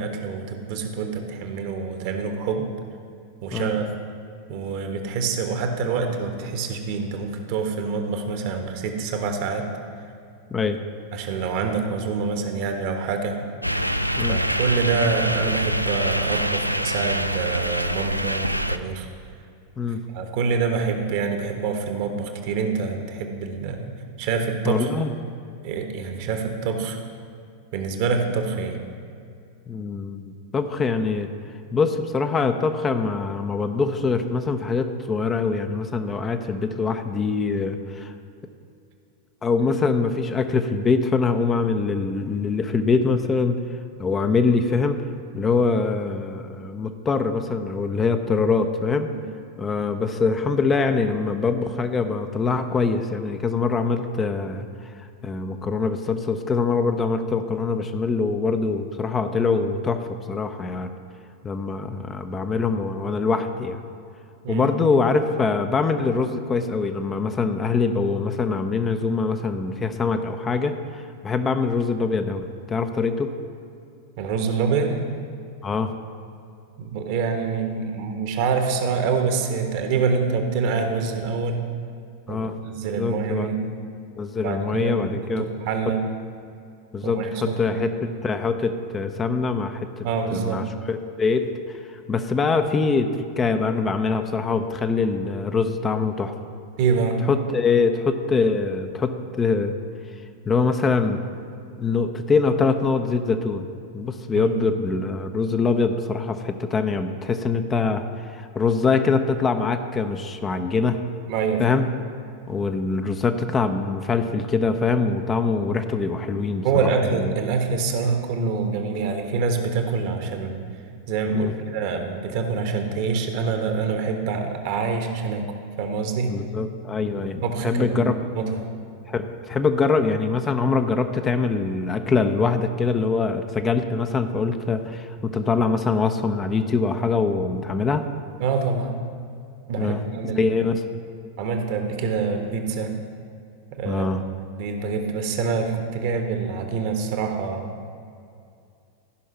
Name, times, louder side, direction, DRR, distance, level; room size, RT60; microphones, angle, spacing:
voice 1, 0.0-2.6 3.4-3.9 4.5-9.7 11.1-13.4 14.3-19.1 20.1-23.9 24.2-24.9 25.6-27.0 27.7-28.8 49.1-49.2 64.4-64.7 74.2-75.0 76.8-81.6 82.3-83.8 84.4-86.0 87.0-87.8 90.0-90.6 96.8-97.2 104.3-104.5 111.3-111.8 116.6-120.6 121.1-125.4 125.8-126.3 127.1-128.1 128.3-128.7 138.4-138.9 139.7-140.4 141.4-142.9 143.7-144.1 144.4-147.7, right 5 dB, 45° right, 5 dB, 1.1 m, -26 dB
sound 1, 13.6-18.8, equal, 90° right, 0.3 m, -25 dB
voice 2, 24.7-25.1 29.7-31.3 31.7-38.1 39.4-43.6 44.0-45.0 45.3-49.1 49.6-60.9 61.4-63.8 64.5-73.3 75.6-75.9 82.3-82.5 83.0-83.5 84.2-85.5 85.9-86.0 86.9-90.1 90.3-96.4 97.3-99.8 100.4-101.2 101.8-103.7 103.9-111.0 111.6-111.8 112.5-116.9 117.2-117.3 121.3-121.5 126.3-128.2 129.1-138.1 139.8-140.0 140.3-140.8 143.8-144.2, left 4 dB, 20° left, 7 dB, 0.6 m, -24 dB
14.5 x 5.5 x 5.5 m, 2.5 s
figure-of-eight pair, 90°, 0 cm